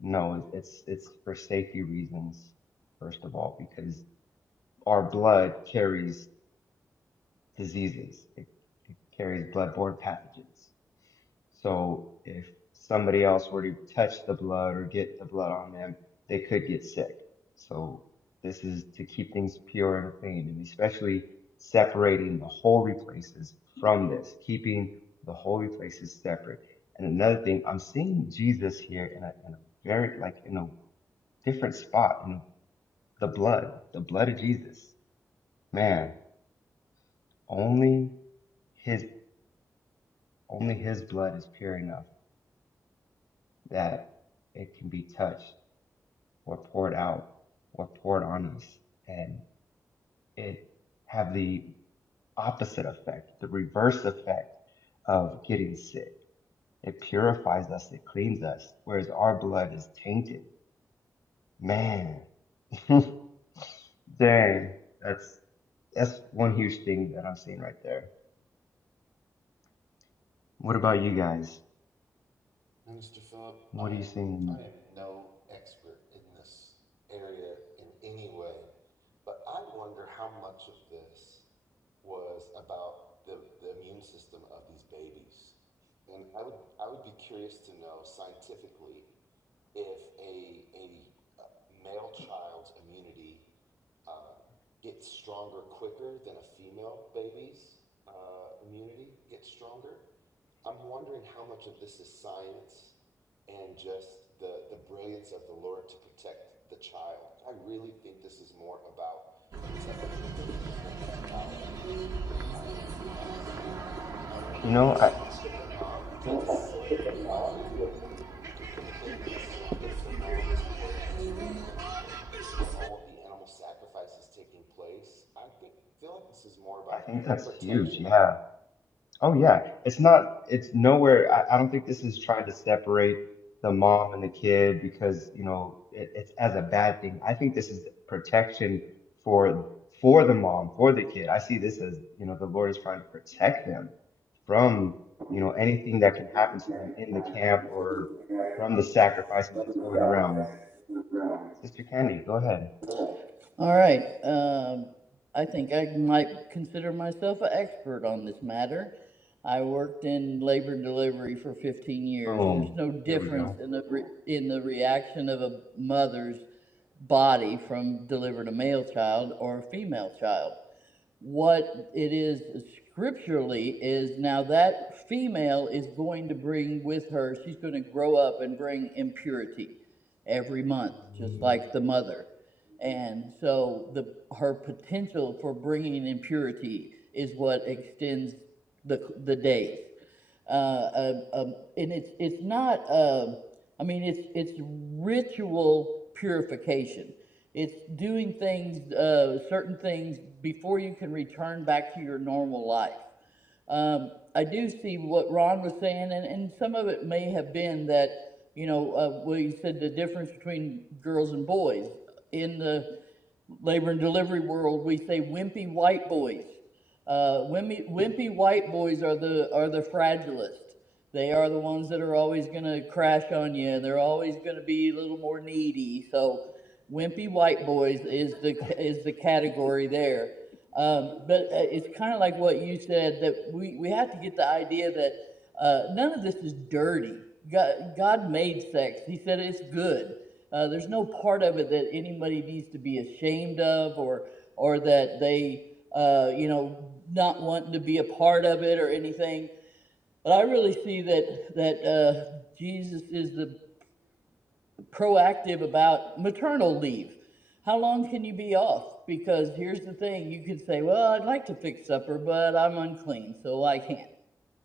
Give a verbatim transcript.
No, it's it's for safety reasons, first of all, because our blood carries diseases. It, it carries bloodborne pathogens. So if somebody else were to touch the blood or get the blood on them, they could get sick. So this is to keep things pure and clean, and especially separating the holy places from this, keeping the holy places separate. And another thing, I'm seeing Jesus here in a, in a very, like in a different spot, in the blood, the blood of Jesus. Man, only his, only his blood is pure enough that it can be touched or poured out or poured on us, and it have the opposite effect, the reverse effect of getting sick. It purifies us, it cleans us, whereas our blood is tainted. Man, dang, that's that's one huge thing that I'm seeing right there. What about you guys? Minister Philip, what are you seeing? I am no expert in this area in any way, but I wonder how much of this was about the, the immune system of these babies. And I would I would be curious to know scientifically if a, a, a male child's immunity uh, gets stronger quicker than a female baby's uh, immunity gets stronger. I'm wondering how much of this is science and just the, the brilliance of the Lord to protect the child. I really think this is more about protecting the child. You know, I... I think that's huge, yeah. Oh yeah, it's not, it's nowhere, I, I don't think this is trying to separate the mom and the kid because, you know, it, it's as a bad thing. I think this is protection for, for the mom, for the kid. I see this as, you know, the Lord is trying to protect them from, you know, anything that can happen to them in the camp or from the sacrifices that's going around. Sister Candy, go ahead. All right. Um, I think I might consider myself an expert on this matter. I worked in labor and delivery for fifteen years. Oh, There's no difference in the re in the reaction of a mother's body from delivering a male child or a female child. What it is scripturally is now that female is going to bring with her, she's going to grow up and bring impurity every month, just like the mother. And so the her potential for bringing impurity is what extends the the days. Uh, uh, um, and it's it's not. Uh, I mean, it's it's ritual purification. It's doing things, uh, certain things before you can return back to your normal life. Um, I do see what Ron was saying, and, and some of it may have been that, you know, uh, well, you said the difference between girls and boys. In the labor and delivery world, we say wimpy white boys. Uh, wimpy, wimpy white boys are the are the fragilest. They are the ones that are always going to crash on you. They're always going to be a little more needy. So, wimpy white boys is the is the category there. Um, but it's kind of like what you said, that we we have to get the idea that uh, none of this is dirty. God, God made sex. He said it's good. Uh, there's no part of it that anybody needs to be ashamed of, or or that they, uh, you know, not wanting to be a part of it or anything. But I really see that that uh, Jesus is the proactive about maternal leave. How long can you be off? Because here's the thing: you could say, "Well, I'd like to fix supper, but I'm unclean, so I can't."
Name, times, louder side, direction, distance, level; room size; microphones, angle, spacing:
voice 1, 0.0-2.4 3.0-4.0 4.9-6.2 7.6-8.1 9.2-10.2 11.6-12.5 12.9-15.9 16.3-17.1 17.7-18.0 18.4-21.3 21.7-23.5 23.8-24.9 25.3-26.6 27.0-29.6 29.8-30.7 31.5-32.4 33.2-34.7 35.7-36.1 37.5-38.2 38.8-39.1 40.5-42.0 43.7-44.0 44.5-45.5 46.5-47.2 47.8-48.7 49.1-49.4 50.4-50.6 51.1-51.7 52.4-54.4 55.1-56.1 56.8-58.6 58.9-60.4 61.6-62.2 62.7-63.2 63.6-63.8 64.2-64.7 65.0-65.3 65.9-68.1 70.6-71.6 73.7-74.6 114.6-115.1 127.1-128.4 129.2-133.2 133.6-137.8 138.1-138.8 139.3-139.7 140.0-143.9 144.5-144.9 145.3-148.1 148.6-150.5 151.8-152.7 162.3-162.7 163.1-163.5 181.2-181.6 228.6-228.7, left 6 dB, 70° left, 1.1 m, -27 dB
voice 2, 72.9-76.8 77.1-78.7 79.0-81.5 82.0-83.0 83.2-85.6 85.8-89.1 89.7-91.1 91.4-93.4 94.0-94.4 94.8-100.0 100.6-103.0 103.5-106.4 106.7-111.6 112.5-113.7 114.3-115.1 115.4-116.8 117.3-117.9 118.5-125.7 126.0-128.1, right 3 dB, 70° right, 6.1 m, -46 dB
sound 1, 109.5-122.9, right 4 dB, 90° right, 2.1 m, -37 dB
voice 3, 116.3-118.0 145.2-145.5 146.7-147.4 147.9-148.7 149.5-150.6 150.9-151.6 152.8-154.9 155.3-158.9 159.4-166.4 167.1-170.5 171.2-179.7 180.3-182.2 182.8-186.9 187.1-188.3 188.8-189.8 190.5-193.4 193.8-195.9 196.1-197.1 197.5-203.0 203.7-208.1 208.6-211.9 212.3-212.9 213.5-216.4 217.1-220.6 221.1-226.4 226.9-230.3 230.7-235.2 235.6-240.1 240.5-245.6 245.9-249.5 250.2-253.5 254.9-257.1 257.6-264.1, right 3 dB, 40° right, 1.1 m, -28 dB
27.0 x 20.5 x 9.2 m
wide cardioid pair, 155°, 6 cm